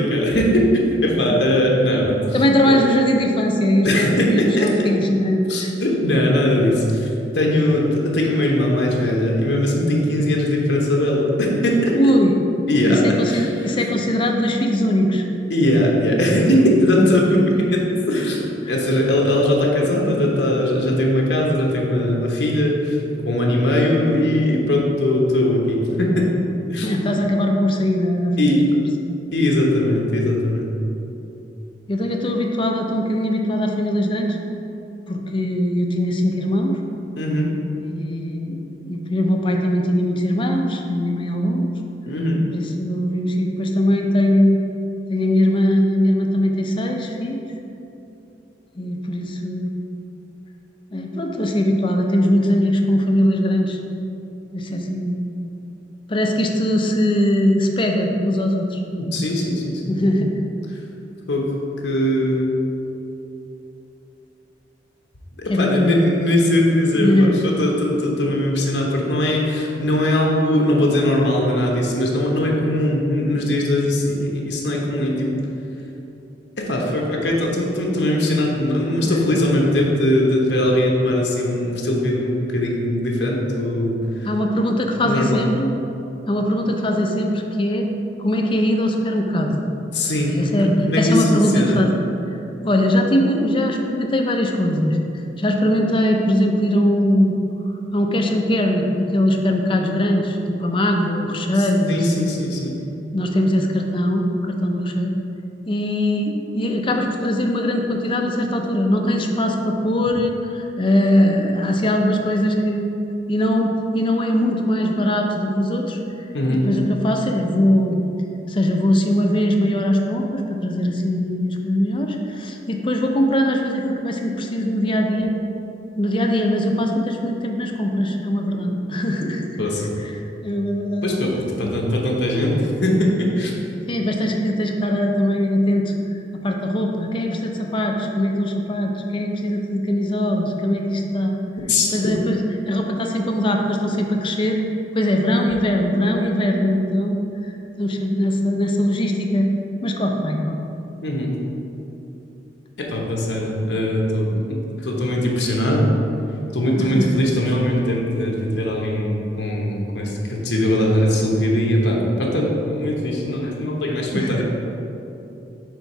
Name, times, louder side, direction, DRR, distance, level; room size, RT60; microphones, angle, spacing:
voice 1, 0.0-2.2 2.7-2.8 3.8-4.9 5.5-7.1 7.3-12.1 12.7-13.7 15.5-18.4 18.7-23.0 23.3-26.3 26.7-26.9 28.4-28.6 29.3-30.7 37.2-37.5 42.1-42.4 59.0-59.9 61.3-61.5 61.8-62.6 65.4-75.3 76.6-84.3 85.0-85.4 89.9-91.8 101.6-102.7 116.3-116.6 129.6-129.9 131.0-133.5 141.7-142.1 151.0-151.3 152.8-155.8 156.5-164.4, left 1 dB, 85° left, -1 dB, 0.9 m, -20 dB
voice 2, 2.3-5.7 11.9-12.3 12.9-15.2 17.0-17.6 18.6-18.7 26.8-28.8 31.9-34.4 35.1-36.8 37.8-41.7 42.5-44.6 45.1-47.4 48.8-49.7 50.9-53.8 54.5-55.2 56.1-58.8 59.9-60.3 65.5-66.0 66.9-67.4 79.0-79.2 84.2-85.7 86.3-87.9 88.2-89.6 90.3-92.0 92.6-95.0 95.4-97.4 97.9-102.3 103.1-105.1 105.7-112.9 113.3-116.0 116.6-118.0 118.5-125.4 126.0-129.5 130.0-130.1 130.4-131.1 131.6-131.7 133.9-135.9 136.4-141.4 141.9-142.4 142.6-144.6 144.9-147.2 147.4-149.5 149.8-150.6 156.7-157.1 164.1-164.4, left 1 dB, 30° left, 3 dB, 0.5 m, -21 dB
4.6 x 4.5 x 5.4 m, 2.8 s
head